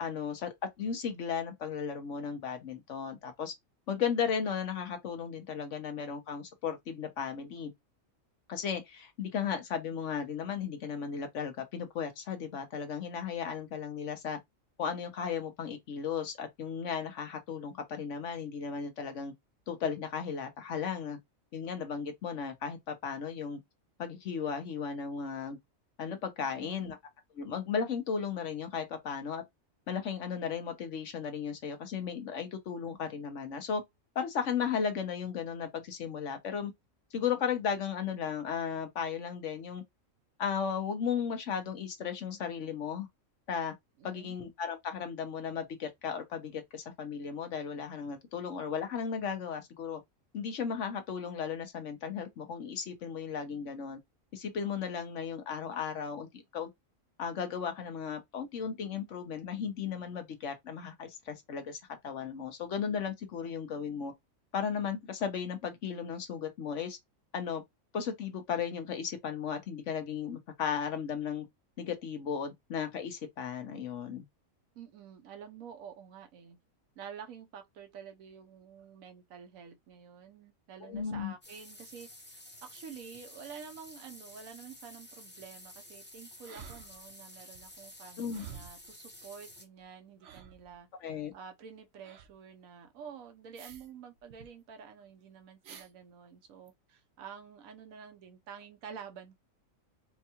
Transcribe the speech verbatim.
ano sa at yung sigla ng paglalaro mo ng badminton. Tapos maganda rin 'no, na nakakatulong din talaga na meron kang supportive na family. Kasi hindi ka nga sabi mo nga rin naman hindi ka naman nila talaga pinupuwersa 'di ba? Talagang hinahayaan ka lang nila sa kung ano yung kaya mo pang ikilos at yung nga nakakatulong ka pa rin naman, hindi naman yung talagang totally nakahilata ka lang. Yun nga nabanggit mo na kahit papaano yung paghihiwa-hiwa ng mga ano, pagkain nakakatulong mag malaking tulong na rin yun kahit papaano at malaking ano na rin motivation na rin yun sa'yo kasi may ay tutulong ka rin naman na. So, para sa'kin mahalaga na yung gano'n na pagsisimula pero siguro karagdagang ano lang, ah, payo lang din yung, ah, wag mong masyadong i-stress yung sarili mo sa pagiging parang pakiramdam mo na mabigat ka or pabigat ka sa pamilya mo dahil wala ka ng natutulong or wala ka ng nagagawa. Siguro hindi siya makakatulong lalo na sa mental health mo kung iisipin mo yung laging gano'n. Isipin mo na lang na yung araw-araw unti ikaw, ah, gagawa ka ng mga paunti-unting improvement na hindi naman mabigat na makaka-stress talaga sa katawan mo. So, gano'n na lang siguro yung gawin mo para naman kasabay ng paghilom ng sugat mo is ano, positibo pa rin yung kaisipan mo at hindi ka naging makakaramdam ng negatibo na kaisipan, ayun. Mm, alam mo, oo nga eh. Lalaking factor talaga yung mental health ngayon, lalo na sa Mm. akin. Kasi actually, wala namang ano, wala namang sanang problema kasi thankful ako no na meron akong family Hmm. na to support ganyan, hindi ka nila Korek. ah, prine-pressure na, oh, dalian mong magpagaling para ano, hindi naman sila gano'n. So, ang ano na lang din, tanging kalaban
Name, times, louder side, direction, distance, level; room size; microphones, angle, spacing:
voice 1, 0.0-3.5 3.9-7.7 8.5-14.4 14.8-19.3 19.7-21.2 21.5-23.6 24.0-25.6 26.0-27.0 27.3-29.4 29.9-33.8 34.1-36.7 37.1-39.8 40.4-43.1 43.5-43.7 44.0-50.0 50.3-54.0 54.3-56.7 57.2-64.1 64.5-67.0 67.3-67.6 67.9-71.5 71.8-74.2 80.8-81.3 88.2-88.5 91.0-91.3, left 7 dB, 65° left, 1.1 m, -35 dB
voice 2, 26.4-27.0 44.0-44.3 74.7-76.6 77.0-99.4, right 7 dB, 85° right, 1.2 m, -49 dB
sound 1, 81.4-89.7, left 1 dB, 10° left, 0.6 m, -51 dB
sound 2, 86.4-87.3 87.5-87.7 88.3-88.9 89.8-89.9 90.2-90.8 92.0-92.3 93.6-93.9 94.2-94.5 95.6-95.9 96.7-96.8, right 7 dB, 65° right, 0.9 m, -50 dB
4.5 x 2.3 x 2.9 m
omnidirectional pair, 1.4 m